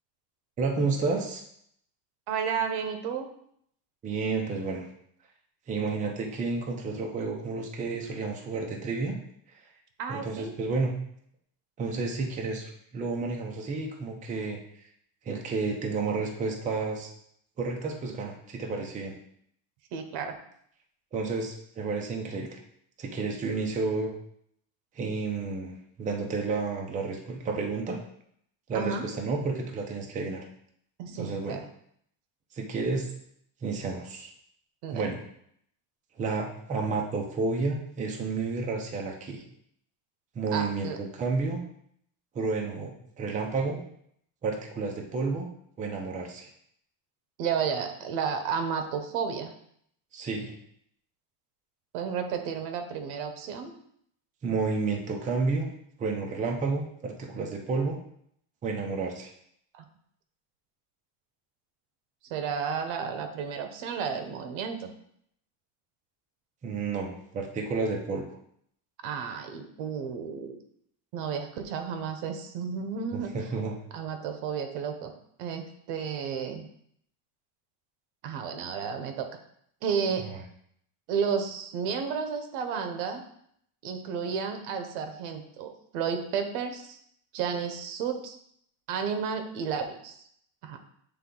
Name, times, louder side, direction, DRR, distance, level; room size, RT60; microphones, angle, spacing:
voice 1, 0.6-1.4 4.0-4.8 5.7-9.2 10.1-10.9 11.8-14.6 15.3-17.1 17.6-19.1 21.1-22.6 23.0-24.1 25.0-28.0 28.7-30.4 31.2-31.6 32.5-33.1 33.6-34.3 34.9-35.2 36.2-39.4 40.3-41.6 42.3-43.8 44.4-45.5 45.8-46.5 50.1-50.5 54.4-55.7 56.0-58.0 58.6-59.3 66.6-68.2 73.1-73.7 80.3-80.4, right 4 dB, 15° right, 1 dB, 0.5 m, -31 dB
voice 2, 2.3-3.3 10.0-10.5 19.9-20.3 28.7-29.1 31.0-31.6 34.8-35.1 40.5-41.0 47.4-49.5 51.9-53.7 59.7-59.8 62.2-64.9 69.0-70.6 71.1-73.4 73.9-75.1 75.4-76.6 78.2-79.3 79.8-80.3 81.1-83.2 83.8-87.0 87.3-88.4 88.9-90.2 90.6-90.8, right 6 dB, 90° right, 6 dB, 1.1 m, -32 dB
8.0 x 3.4 x 3.8 m, 0.69 s
cardioid pair, 175°, 47 cm